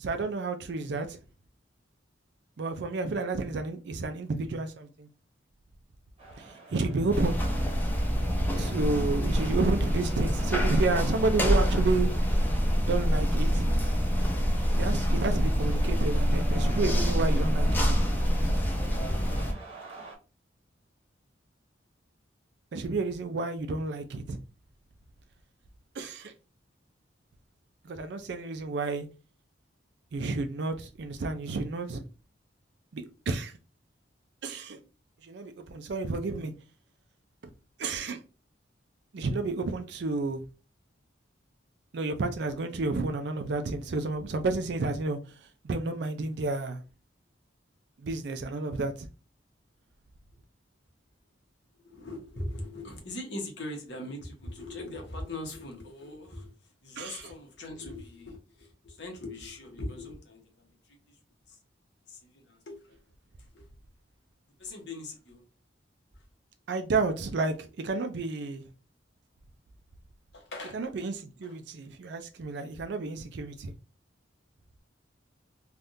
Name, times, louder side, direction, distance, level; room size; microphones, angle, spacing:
voice 1, 0.0-1.2 2.6-5.1 6.4-7.4 8.6-12.1 12.8-13.7 14.8-18.0 22.7-24.4 26.0-26.3 27.8-29.1 30.1-32.0 32.9-33.5 34.4-34.8 35.2-36.5 37.8-38.2 39.1-40.4 41.9-45.2 45.6-46.8 48.0-49.1 57.0-57.2 66.7-68.6 70.7-73.7, right 3 dB, 60° right, 0.4 m, -31 dB
sound 1, 6.2-20.1, right 3 dB, 30° right, 0.9 m, -49 dB
sound 2, 7.1-19.5, equal, 10° left, 0.6 m, -26 dB
voice 2, 51.8-56.5 56.8-61.0 61.5-61.6 62.1-63.0 63.5-63.7 64.6-65.4 70.3-70.8 71.4-71.6, left 1 dB, 65° left, 1.1 m, -41 dB
3.5 x 2.4 x 2.6 m
head